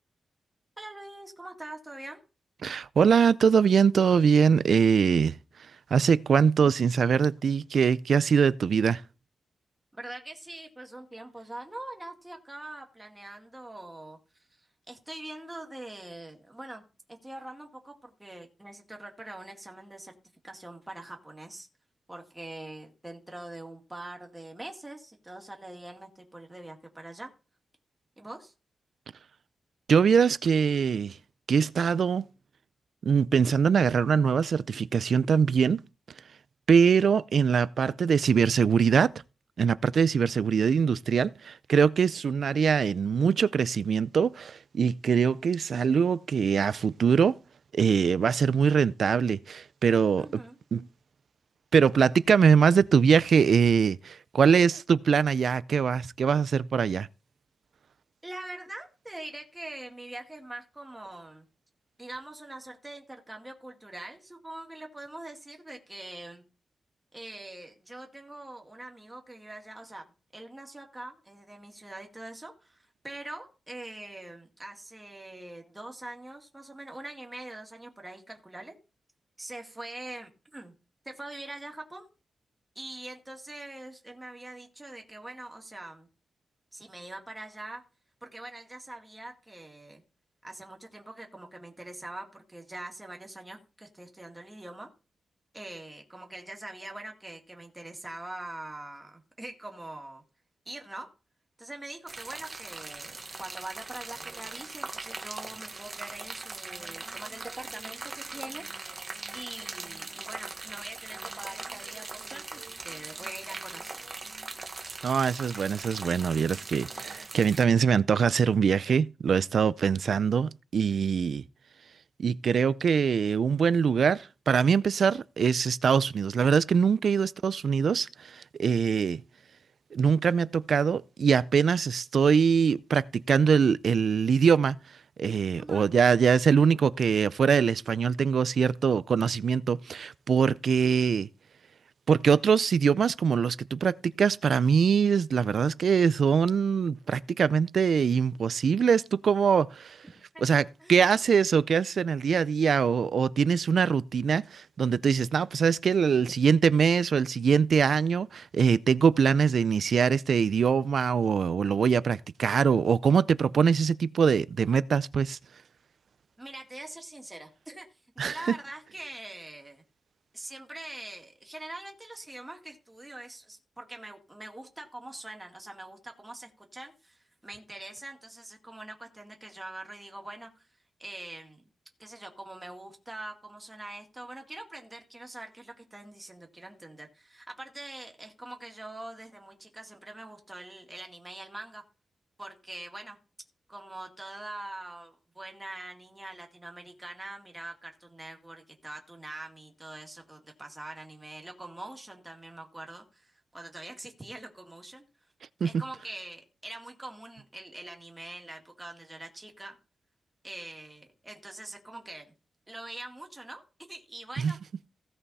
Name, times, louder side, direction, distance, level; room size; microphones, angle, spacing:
voice 1, 0.8-2.2 9.9-20.1 20.4-21.7 22.1-27.3 28.2-28.5 50.2-50.6 58.2-61.5 62.0-66.4 67.1-70.0 70.3-78.8 79.4-80.7 81.1-82.1 82.8-86.1 86.7-87.8 88.2-90.0 90.4-94.9 95.5-100.2 100.7-101.1 101.6-108.7 109.3-114.1 135.6-135.9 150.3-151.0 166.4-167.9 168.2-169.8 170.3-180.7 181.0-181.6 182.0-191.8 192.4-193.2 193.7-205.1 205.6-209.8 210.4-212.3 212.7-214.6, right 2 dB, 15° right, 2.0 m, -43 dB
voice 2, 2.6-5.3 5.9-9.0 29.9-31.2 31.5-32.2 33.0-35.8 36.7-39.1 39.6-47.4 47.7-50.4 50.7-50.8 51.7-57.1 115.0-121.4 122.2-129.2 129.9-134.8 135.2-141.3 142.1-150.0 150.4-165.4 168.2-168.6 205.6-205.7 214.4-214.5, right 6 dB, 65° right, 0.4 m, -23 dB
sound 1, 102.1-117.6, right 3 dB, 30° right, 1.2 m, -40 dB
16.5 x 5.6 x 4.2 m
wide cardioid pair, 150°, 0 cm